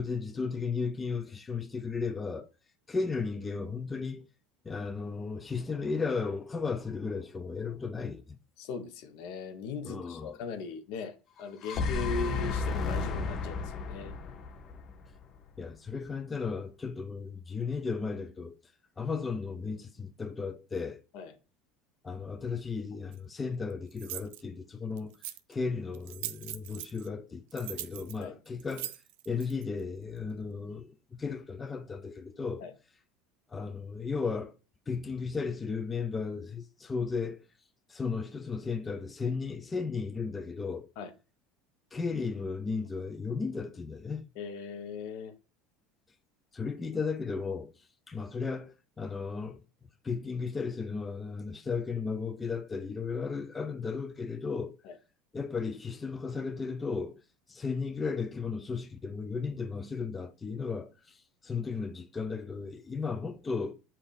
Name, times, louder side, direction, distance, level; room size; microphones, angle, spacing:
voice 1, 0.0-2.5 2.9-4.3 4.6-8.4 9.8-10.4 15.6-18.6 19.0-21.0 22.0-25.2 25.5-29.0 29.3-32.7 33.5-34.5 34.9-37.4 37.9-40.9 41.9-44.3 46.5-49.6 50.0-54.8 55.3-57.2 57.5-63.7, left 5 dB, 20° left, 0.6 m, -35 dB
voice 2, 8.6-14.1 21.1-21.3 28.2-28.3 32.6-32.7 41.0-41.1 44.4-45.3 54.8-54.9, left 4 dB, 65° left, 1.2 m, -39 dB
sound 1, 11.4-15.6, left 4 dB, 40° left, 0.9 m, -33 dB
sound 2, 23.1-23.2 24.0-24.4 25.0-25.5 25.9-27.1 27.5-29.6, right 14 dB, 75° right, 0.6 m, -40 dB
7.8 x 2.8 x 5.2 m
supercardioid pair, 115°, 0 cm